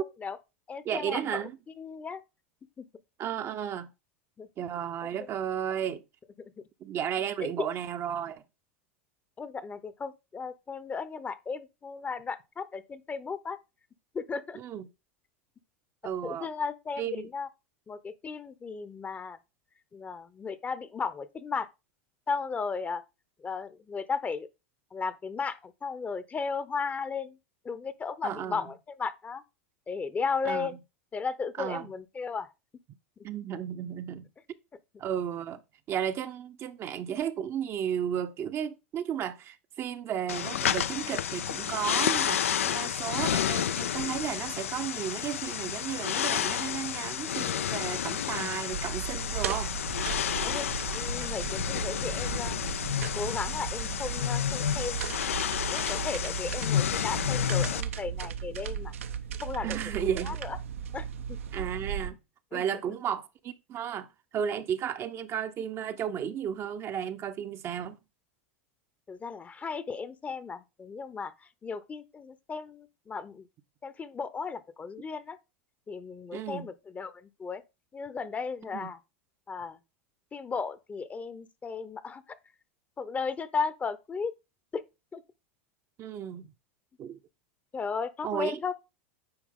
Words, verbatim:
đâu, em Yeah, xem ý là đáp hả? cậu Kiên á. Ờ, ờ. Trời đất ơi. Dạo này đang luyện bộ nào rồi? Em dạo này thì không ờ, xem nữa, nhưng mà em xem là đoạn cắt ở trên Facebook á. Ừ. Ừ. Tự dưng ờ, xem đến Phim. ờ, một cái phim gì mà ờ, người ta bị bỏng ở trên mặt, xong rồi ờ, ờ, người ta phải làm cái mạng, xong rồi thêu hoa lên đúng cái chỗ mà Ờ, bị ờ. bỏng ở trên mặt đó để đeo Ờ. lên. Thế là tự dưng em Ờ. muốn thêu à. Ừ. Dạo này trên trên mạng chị thấy cũng nhiều ờ, kiểu cái nói chung là phim về nói chung về chính kịch thì cũng có, nhưng mà đa số em em có thấy là nó sẽ có nhiều mấy cái phim mà giống như là mấy cái đoạn ngắn ngắn ngắn phim về tổng tài về trọng sinh rồi không? Đúng rồi. Ừ, mấy cái phim đấy thì em ờ, cố gắng là em không ờ, không xem nhất có thể, tại vì em mới đã xem rồi, em cày ngày cày đêm mà không làm được việc gì Vậy. khác nữa. À, vậy là cũng mọc phim ha. Thường là em chỉ có em em coi phim ờ, châu Mỹ nhiều hơn hay là em coi phim sao? Thực ra là hay thì em xem mà, thế nhưng mà nhiều khi xem mà xem phim bộ ấy là phải có duyên á thì mình mới xem Ừ. được từ đầu đến cuối. Như gần đây Ừ. là à, phim bộ thì em xem cuộc đời cho ta quả quýt. Ừ. Trời ơi khóc lên Ủa, khóc.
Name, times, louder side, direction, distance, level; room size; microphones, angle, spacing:
voice 1, 0.0-0.4 0.7-1.5 1.7-2.2 2.8-2.9 4.4-4.5 5.0-5.1 7.4-7.7 9.4-13.6 14.1-14.6 16.2-17.5 17.9-19.4 19.9-21.7 22.3-23.0 23.4-24.5 24.9-27.4 27.6-29.4 29.9-30.8 31.1-32.5 50.4-50.7 50.9-52.6 53.1-58.9 59.4-59.8 60.0-60.6 60.9-61.4 62.5-62.8 69.1-73.5 73.8-75.4 75.9-77.6 77.9-79.0 79.5-79.8 80.3-82.4 83.0-84.3 84.7-84.8 85.1-85.2 87.7-88.7, left 5 dB, 20° left, 0.7 m, -35 dB
voice 2, 0.8-1.5 3.2-3.9 4.6-6.0 6.8-8.4 14.5-14.9 16.0-16.5 17.0-17.3 28.2-28.6 30.4-30.7 31.6-31.9 33.2-34.3 35.0-35.6 35.9-49.7 59.6-60.3 61.5-62.2 62.5-68.0 76.3-76.7 78.7-78.9 86.0-86.5 87.0-87.2 88.2-88.6, right 9 dB, 40° right, 0.7 m, -33 dB
sound 1, 40.3-57.8, left 9 dB, 85° left, 0.4 m, -30 dB
sound 2, 48.7-62.1, right 8 dB, 80° right, 0.7 m, -36 dB
8.7 x 4.7 x 3.7 m
hypercardioid pair, 100°, 7 cm